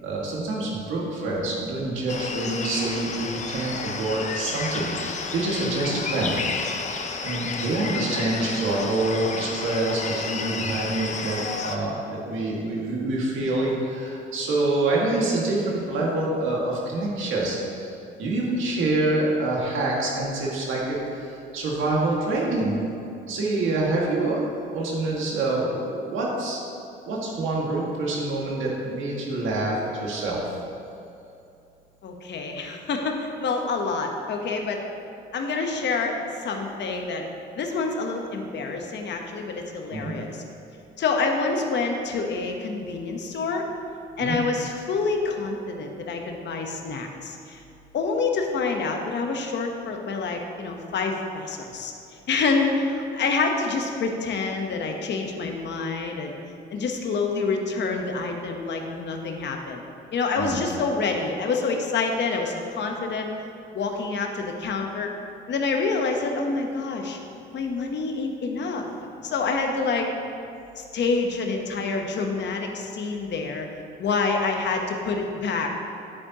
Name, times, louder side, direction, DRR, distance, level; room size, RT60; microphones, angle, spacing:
voice 1, 0.0-4.9 5.3-6.3 7.2-22.7 23.3-24.4 24.7-26.6 27.1-30.5 39.9-40.2 44.2-44.4 60.3-60.5, right 2 dB, 80° right, -4 dB, 1.9 m, -26 dB
sound 1, 2.1-11.8, left 4 dB, 35° left, 0.7 m, -31 dB
voice 2, 32.0-34.9 35.3-37.3 37.6-40.4 41.0-43.7 44.2-47.6 47.9-51.9 52.3-56.3 56.7-59.8 60.1-63.3 63.7-65.1 65.5-67.2 67.5-68.9 69.2-70.1 70.8-73.7 74.0-75.7, left 4 dB, 65° left, 3 dB, 1.1 m, -27 dB
9.9 x 8.6 x 3.0 m, 2.6 s
cardioid pair, 90°, 20 cm